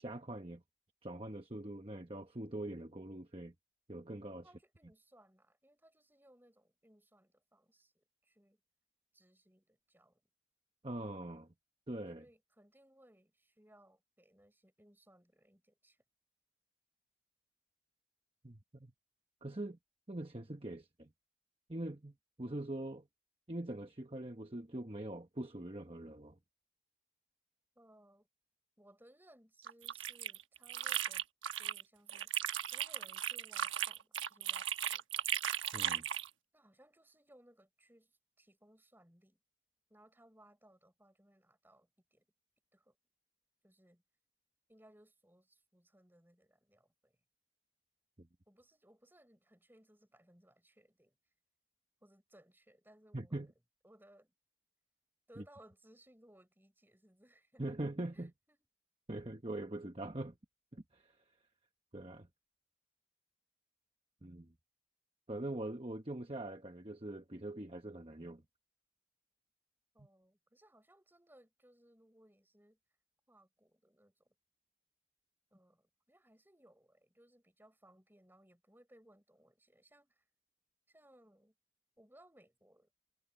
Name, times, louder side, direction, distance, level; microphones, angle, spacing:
voice 1, 0.0-0.6 1.0-3.5 3.9-4.5 10.8-11.5 11.9-12.2 18.4-18.9 19.4-19.8 20.1-21.1 21.7-23.1 23.5-26.3 35.7-36.1 48.2-48.3 53.1-53.5 55.4-55.5 57.6-58.3 59.1-60.3 60.7-61.1 61.9-62.3 64.2-64.5 65.3-68.4 70.0-70.1, right 1 dB, 30° right, 1.1 m, -43 dB
voice 2, 4.4-8.6 9.1-10.2 12.1-16.0 27.8-28.3 28.8-31.2 31.6-32.3 32.7-35.0 36.5-39.4 39.9-42.3 42.7-43.0 43.6-44.0 44.7-47.2 48.5-51.2 52.0-53.5 53.8-54.3 55.3-57.8 58.1-58.6 69.9-72.8 73.3-74.3 75.5-80.2 80.9-81.5 82.0-82.9, right 1 dB, 10° right, 5.1 m, -65 dB
sound 1, 29.6-31.8 32.1-36.3, right 10 dB, 80° right, 1.1 m, -37 dB
head